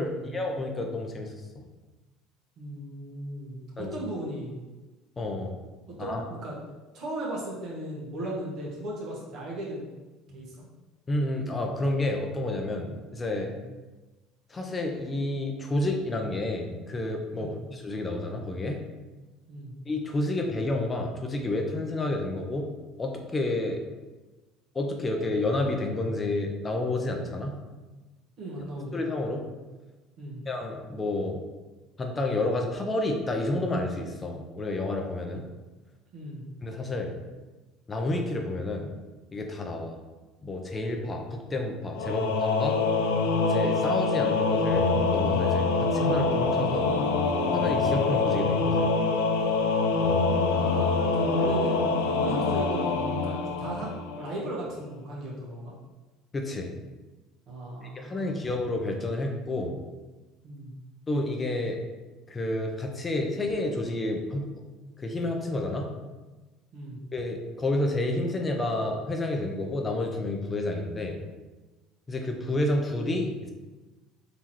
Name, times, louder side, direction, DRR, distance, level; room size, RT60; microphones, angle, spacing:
voice 1, 0.0-1.7 3.8-3.9 5.2-5.5 6.0-6.2 10.3-10.4 11.1-13.5 14.5-18.8 19.9-22.7 23.0-23.8 24.7-27.6 28.9-29.5 30.5-31.4 32.0-35.5 36.6-37.2 37.9-38.9 39.3-40.0 40.4-42.8 43.4-46.9 47.5-48.9 56.3-56.7 57.8-59.8 61.1-61.8 62.3-64.5 65.0-65.9 67.1-71.2 72.1-73.5, left 2 dB, 25° left, 2 dB, 0.5 m, -30 dB
voice 2, 2.6-4.6 5.9-6.6 6.9-9.9 10.3-10.6 13.4-13.6 17.3-17.6 19.5-19.7 28.4-29.0 30.2-30.4 36.1-36.4 50.5-55.7 57.5-58.4 60.4-60.7 66.7-67.0, right 1 dB, 55° right, -4 dB, 1.3 m, -37 dB
Singing / Musical instrument, 41.9-54.4, left 3 dB, 85° left, 0.3 m, -25 dB
3.7 x 3.0 x 2.9 m, 1.2 s
hypercardioid pair, 70°, 0 cm